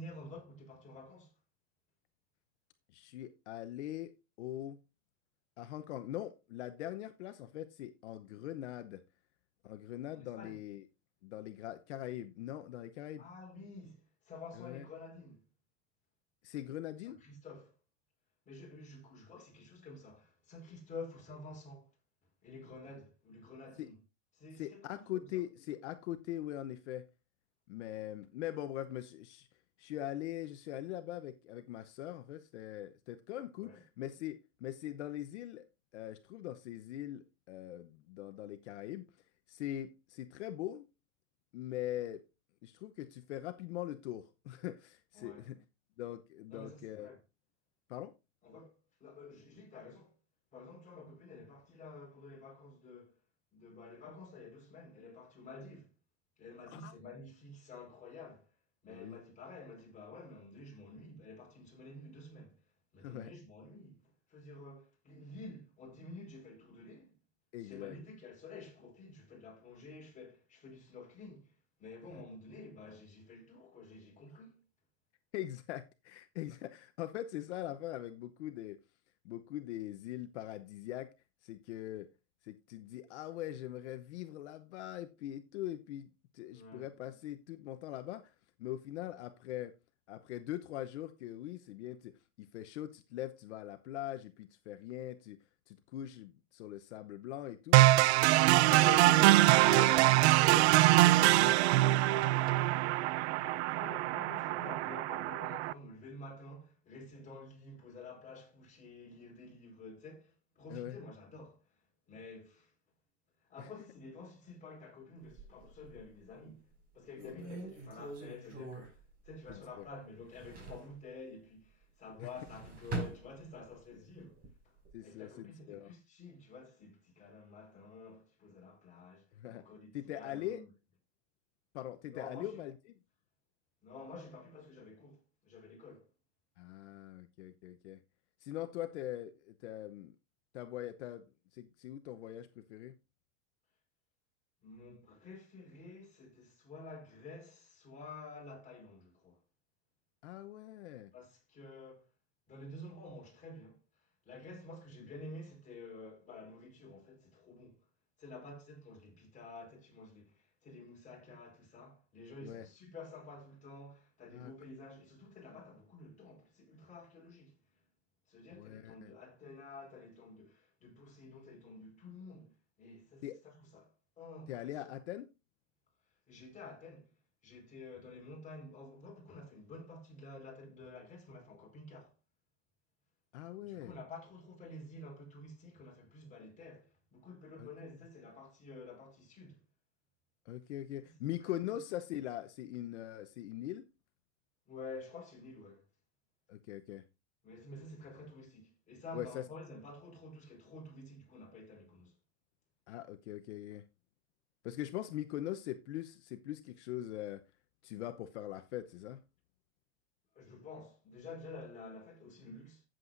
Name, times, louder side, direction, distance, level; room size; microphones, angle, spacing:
voice 1, 0.0-1.3 10.1-10.6 13.2-15.4 17.0-17.7 18.5-21.9 22.4-24.0 24.3-25.4 33.6-33.8 45.1-45.5 46.5-47.2 48.4-50.1 50.5-53.2 53.5-55.9 56.4-58.5 58.8-62.6 62.9-64.0 64.3-67.2 67.6-74.7 86.5-86.9 102.4-103.1 103.4-111.6 112.1-112.7 113.4-124.4 124.6-130.7 132.0-132.6 133.8-136.1 144.6-149.4 151.1-152.1 152.5-153.8 154.2-157.9 158.2-167.6 168.3-175.0 176.3-177.1 177.4-182.1 183.6-189.6 191.7-191.8 194.7-195.8 197.4-202.1 210.3-212.8, left 3 dB, 20° left, 4.7 m, -50 dB
voice 2, 2.9-4.8 5.6-9.0 9.6-10.8 11.2-13.2 14.5-14.8 16.4-17.2 23.8-23.9 24.6-27.0 27.7-29.5 29.8-35.7 35.9-39.1 39.5-40.9 41.5-42.2 42.6-45.6 46.0-47.1 47.9-48.1 56.7-56.9 58.9-59.2 63.0-63.3 67.5-68.0 75.3-78.8 79.2-81.1 81.4-82.1 82.4-89.7 90.1-95.4 95.7-97.9 98.5-100.1 100.5-101.6 101.9-102.1 110.7-111.0 113.6-113.7 117.2-117.6 119.5-119.9 122.2-122.3 124.9-125.9 129.3-129.6 129.9-130.6 131.7-132.7 136.6-138.0 138.4-140.2 140.5-141.3 141.5-142.9 150.2-151.1 162.4-162.7 164.3-164.5 168.5-169.1 173.2-173.4 174.5-175.3 183.3-183.9 187.6-188.0 190.5-193.9 196.5-197.0 199.1-199.5 202.9-203.8 204.6-207.4 207.8-209.2, left 13 dB, 70° left, 0.9 m, -42 dB
sound 1, 97.7-105.7, right 16 dB, 65° right, 0.5 m, -24 dB
sound 2, 115.3-116.2 116.7-116.8 117.2-119.8 120.1-121.0 122.1-123.9 124.3-124.9, right 2 dB, 25° right, 5.8 m, -44 dB
14.5 x 7.7 x 2.6 m
supercardioid pair, 145°, 36 cm